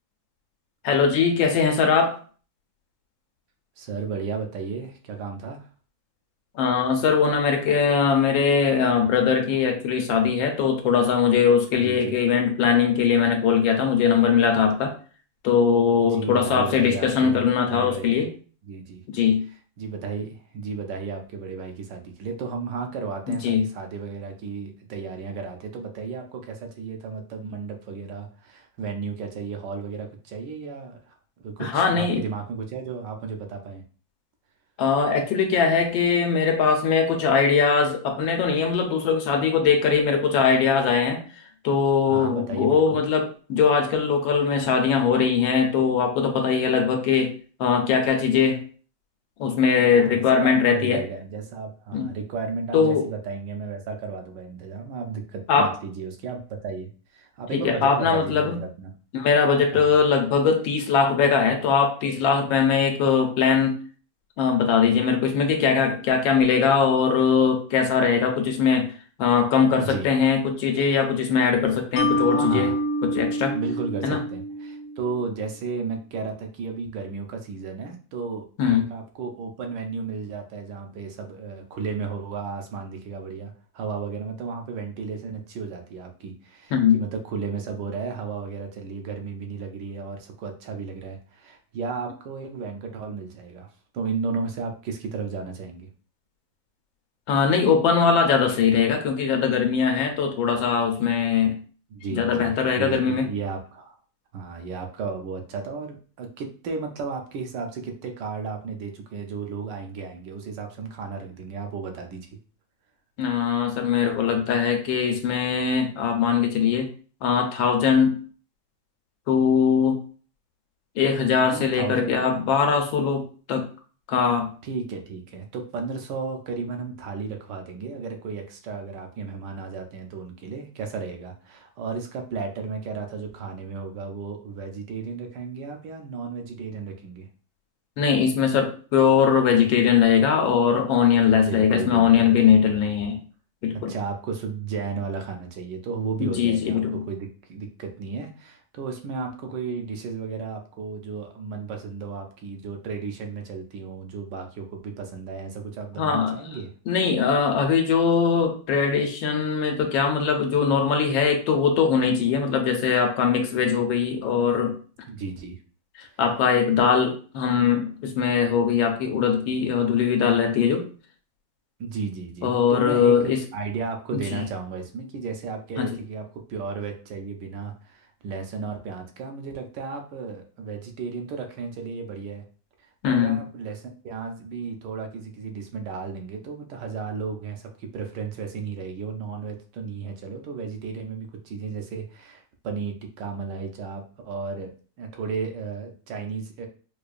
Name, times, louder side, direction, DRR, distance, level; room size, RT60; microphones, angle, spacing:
voice 1, 0.8-2.2 6.5-14.9 15.4-18.3 19.1-19.4 23.3-23.7 31.6-32.2 34.8-41.2 41.6-47.3 47.6-48.6 49.4-51.0 51.9-52.1 52.7-53.0 55.5-55.7 57.5-58.6 59.1-63.8 64.4-68.9 69.2-72.7 73.0-73.5 74.0-74.2 78.6-78.8 86.7-87.0 97.3-101.5 102.1-103.3 113.2-116.9 117.2-118.1 119.3-120.0 121.0-123.7 124.1-124.5 138.0-143.2 143.6-143.9 146.2-146.9 156.0-156.3 156.9-164.8 166.0-170.9 172.4-173.4 174.1-174.4 175.8-175.9 183.0-183.4, left 6 dB, 90° left, 4 dB, 1.5 m, -21 dB
voice 2, 3.8-5.7 11.8-12.2 16.0-17.4 17.7-18.1 18.7-19.0 19.8-31.1 31.4-33.8 42.1-43.0 49.9-58.9 59.7-60.0 69.8-70.1 72.1-72.8 73.5-93.7 93.9-95.9 101.9-104.0 104.3-112.3 121.4-122.2 124.6-137.3 141.4-142.3 143.7-156.7 165.1-165.6 171.8-182.5 183.0-194.7 195.0-196.7, right 5 dB, 75° right, 3 dB, 1.2 m, -34 dB
Mallet percussion, 72.0-75.2, equal, 65° left, 0.8 m, -26 dB
4.7 x 2.2 x 2.4 m, 0.39 s
omnidirectional pair, 2.1 m